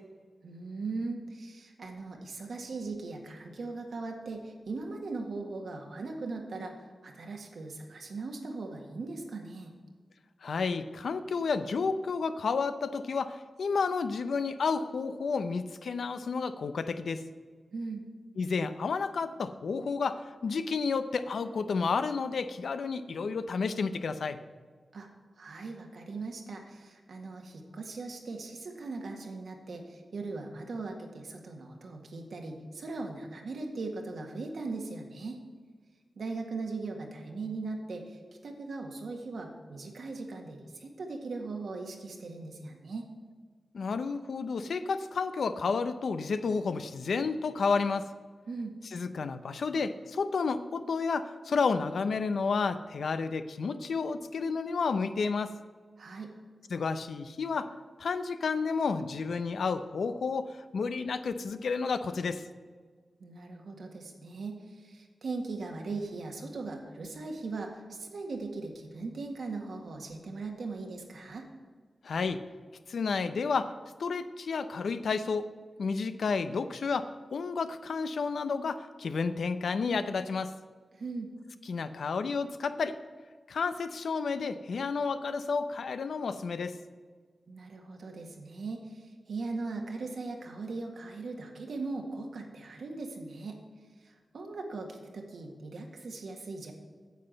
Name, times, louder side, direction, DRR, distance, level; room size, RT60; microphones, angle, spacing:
voice 1, 0.4-9.7 17.7-18.0 24.9-25.1 25.4-35.4 36.2-43.1 48.5-48.8 56.0-56.3 63.2-71.5 80.9-81.3 87.5-93.6 94.0-96.7, right 3 dB, 75° right, 2 dB, 1.9 m, -39 dB
voice 2, 10.4-17.2 18.4-24.4 43.7-48.1 48.9-55.5 56.7-57.7 58.0-62.4 72.0-72.4 72.9-73.7 74.0-75.5 75.8-80.5 81.6-83.0 83.5-86.8, left 4 dB, 80° left, 11 dB, 0.6 m, -31 dB
9.2 x 7.7 x 7.9 m, 1.5 s
wide cardioid pair, 90°, 0 cm